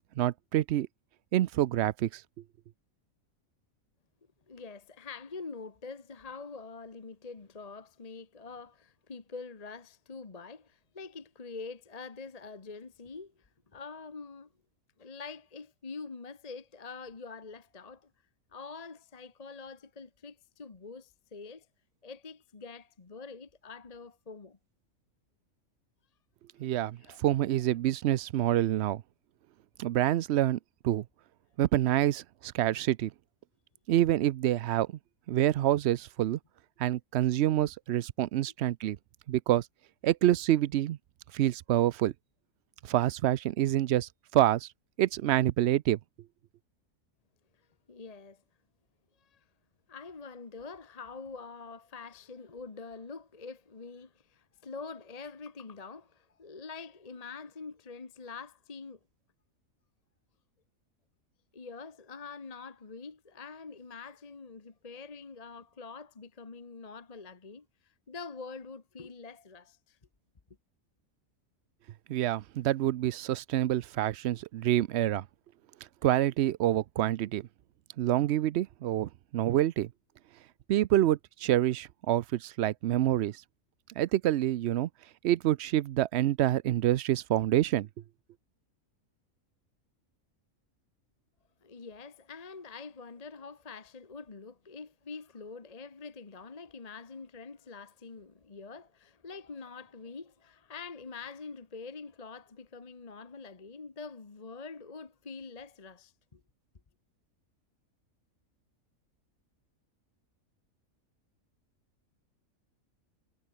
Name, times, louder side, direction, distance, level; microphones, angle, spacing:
voice 1, 0.2-0.9 1.3-2.2 26.6-29.0 29.8-31.0 31.6-33.1 33.9-34.9 35.3-36.4 36.8-39.0 39.3-39.7 40.0-41.0 41.3-42.1 42.8-44.7 45.0-46.0 72.1-75.2 76.0-77.5 78.0-79.9 80.7-83.4 84.0-84.9 85.2-87.9, right 13 dB, 65° right, 0.7 m, -27 dB
voice 2, 4.5-14.5 15.0-18.1 18.5-21.7 22.0-24.6 26.6-26.7 27.0-27.2 47.9-48.4 49.2-49.4 49.9-59.0 61.5-70.0 91.6-106.4, left 4 dB, 30° left, 1.2 m, -45 dB
omnidirectional pair, 1.5 m